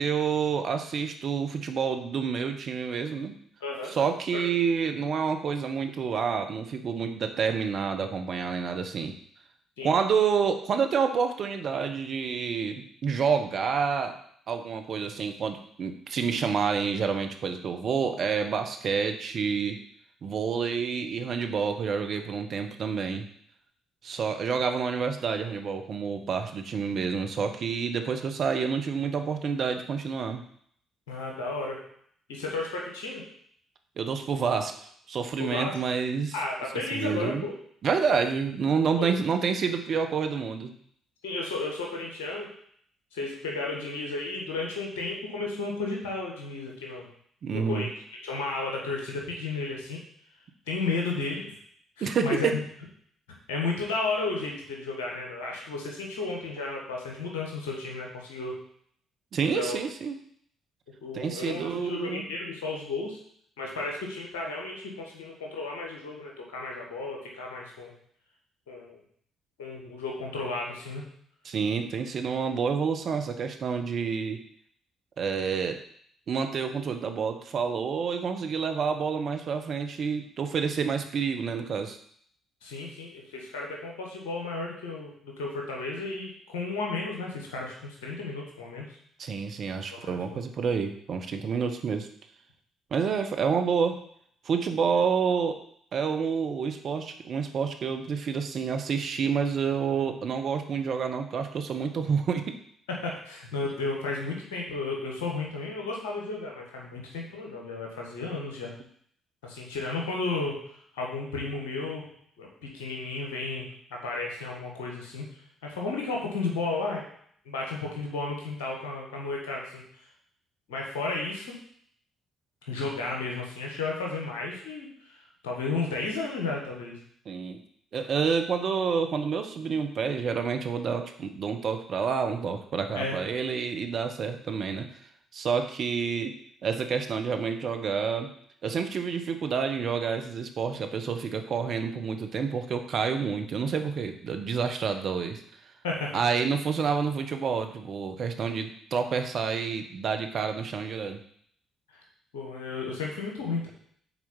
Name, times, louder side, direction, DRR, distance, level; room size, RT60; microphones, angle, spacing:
voice 1, 0.0-3.3 3.9-9.1 9.8-14.1 14.5-19.8 20.2-23.2 24.0-30.4 34.0-36.3 36.9-37.5 37.8-40.7 47.4-47.9 52.0-52.6 59.3-60.2 61.1-62.2 71.4-74.4 75.2-75.8 76.3-82.0 89.2-92.1 92.9-94.0 94.4-95.6 95.9-102.5 127.3-127.6 127.9-134.9 135.3-136.3 136.6-138.3 138.6-145.4 146.1-151.2, right 6 dB, 55° right, 6 dB, 0.9 m, -28 dB
voice 2, 3.6-4.0 4.3-4.4 9.8-9.9 31.1-31.8 32.3-33.2 35.4-35.8 36.3-37.5 39.0-39.1 41.2-42.5 43.1-47.1 47.5-50.0 50.7-51.5 52.0-52.6 53.5-58.6 59.5-59.8 61.0-63.2 63.6-67.9 68.7-69.0 69.6-71.0 82.6-89.0 89.9-90.4 102.9-108.7 109.4-112.1 112.4-115.3 115.6-117.0 117.4-119.8 120.7-121.6 122.7-127.0 132.9-133.2 145.8-146.1 151.9-152.0 152.3-153.7, left 3 dB, 80° left, -1 dB, 1.5 m, -33 dB
6.1 x 4.4 x 5.5 m, 0.64 s
hypercardioid pair, 45°, 0 cm